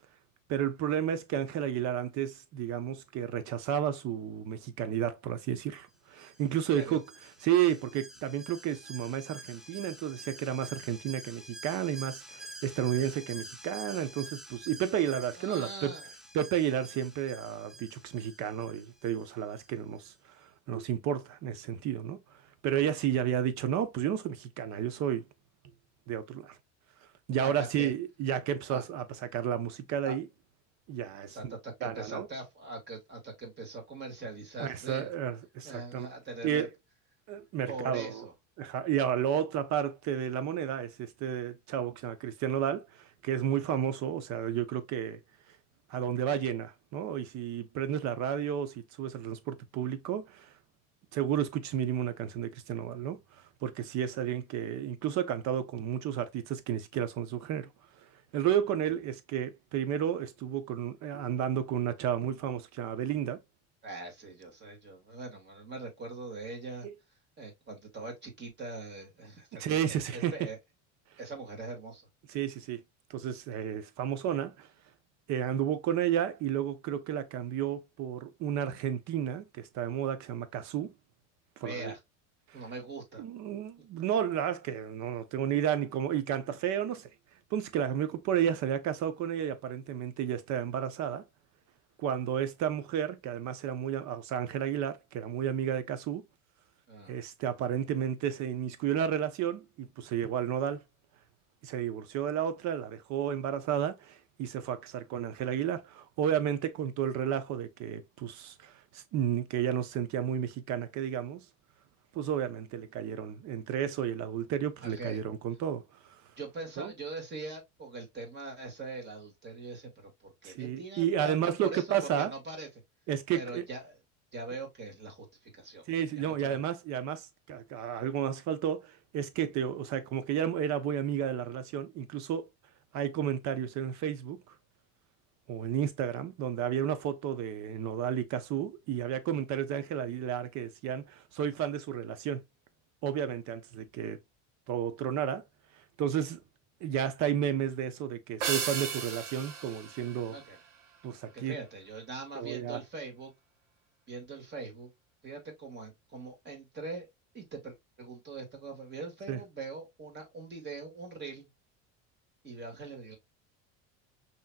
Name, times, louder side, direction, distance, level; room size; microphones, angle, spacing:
voice 1, 0.5-7.0 7.4-15.9 16.3-20.1 20.7-22.2 22.6-25.2 26.1-26.6 27.3-30.3 30.9-31.5 31.8-32.3 34.6-36.1 36.4-36.7 37.3-38.2 38.6-45.2 45.9-50.5 51.1-53.2 53.6-57.7 58.3-63.4 66.8-66.9 69.6-70.3 72.3-72.8 73.1-74.7 75.3-80.9 81.6-81.9 83.2-87.1 87.5-91.2 92.0-96.2 97.1-100.8 101.6-111.4 112.1-115.8 116.8-116.9 120.4-122.3 123.1-123.6 125.9-132.5 132.9-134.4 135.5-142.4 143.0-144.2 144.7-145.4 146.0-146.4 146.8-150.3 151.0-151.6 152.3-152.8 159.3-159.4, right 9 dB, 50° right, 0.9 m, -32 dB
Alarm, 6.2-19.7 20.0-20.1, right 2 dB, ahead, 0.4 m, -49 dB
voice 2, 15.4-16.1 27.4-27.9 28.7-28.9 30.1-30.2 31.3-35.1 35.6-36.7 37.7-38.3 63.8-66.9 67.4-70.6 71.2-72.1 81.6-82.0 82.5-83.3 96.9-97.1 114.8-115.2 116.4-122.7 123.3-124.0 124.3-125.8 126.2-126.6 150.3-150.6 151.3-153.3 154.1-154.9 155.2-157.1 157.3-161.5 162.4-163.2, right 3 dB, 30° right, 2.1 m, -42 dB
sound 1, 148.4-151.0, right 6 dB, 85° right, 1.2 m, -36 dB
5.4 x 3.1 x 2.3 m
supercardioid pair, 105°, 36 cm